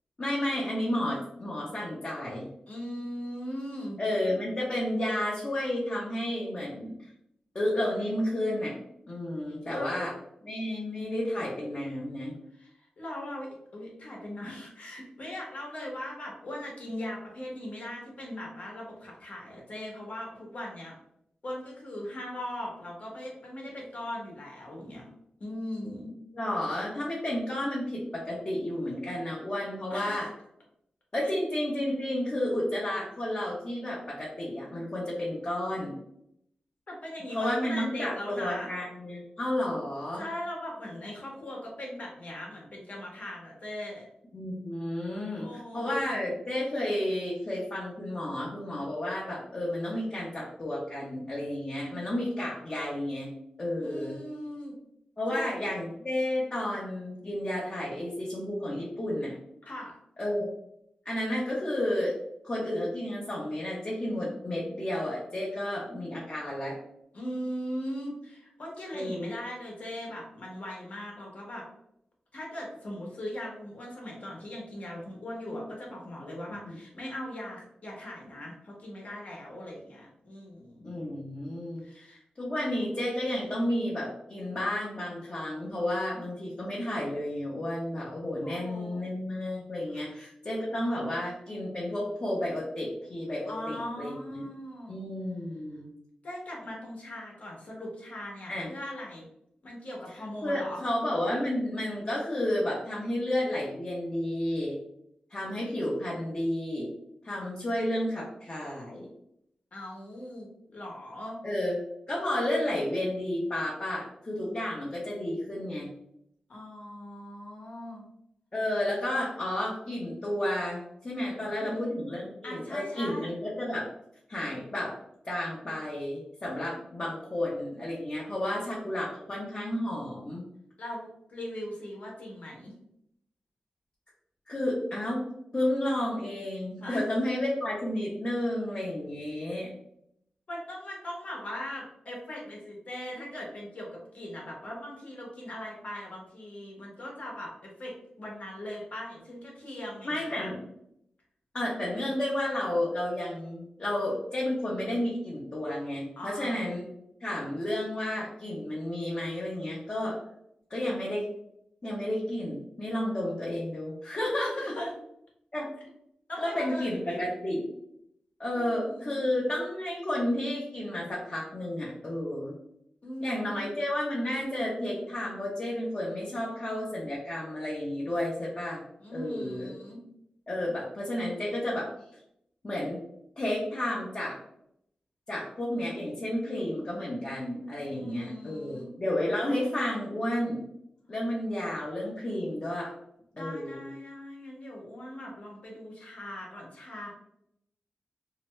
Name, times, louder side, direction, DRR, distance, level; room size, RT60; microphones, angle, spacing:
voice 1, 0.2-2.5 4.0-6.9 7.5-8.8 9.1-10.1 10.4-12.3 26.3-30.3 31.1-36.0 37.3-40.3 44.3-53.3 53.6-54.2 55.2-59.3 60.2-60.5 61.0-62.1 62.4-66.8 68.9-69.3 76.7-76.8 80.8-82.1 82.4-94.5 94.9-95.9 98.5-98.7 100.4-104.8 105.3-106.9 107.2-109.1 111.4-111.8 112.1-115.9 118.5-123.9 124.3-124.9 125.2-130.4 134.5-135.2 135.5-139.7 150.0-150.6 151.5-156.8 157.2-160.2 160.7-161.2 161.8-164.7 165.5-165.7 166.4-167.7 168.4-172.6 173.2-178.8 179.1-179.7 180.5-181.9 182.6-183.0 183.4-184.4 185.3-190.6 191.1-192.9 193.4-193.9, left 1 dB, 40° left, -5 dB, 0.8 m, -31 dB
voice 2, 2.7-4.0 9.6-10.1 12.6-20.9 21.4-25.0 25.4-26.2 29.9-30.3 36.9-38.7 40.2-44.1 45.4-46.2 53.8-54.7 55.3-55.7 59.6-60.0 67.1-71.7 72.3-80.9 81.8-82.2 88.4-89.0 89.9-90.2 93.5-95.0 96.2-99.2 99.6-100.8 109.7-111.4 116.5-118.0 121.2-121.8 122.4-123.3 130.8-132.7 136.8-137.0 140.5-150.5 156.2-156.7 164.5-164.9 166.3-167.4 168.5-169.2 173.0-173.7 179.0-180.0 187.9-188.9 193.3-197.1, left 1 dB, 60° left, -2 dB, 1.1 m, -40 dB
2.8 x 2.2 x 3.1 m, 0.76 s
wide cardioid pair, 70°, 3 cm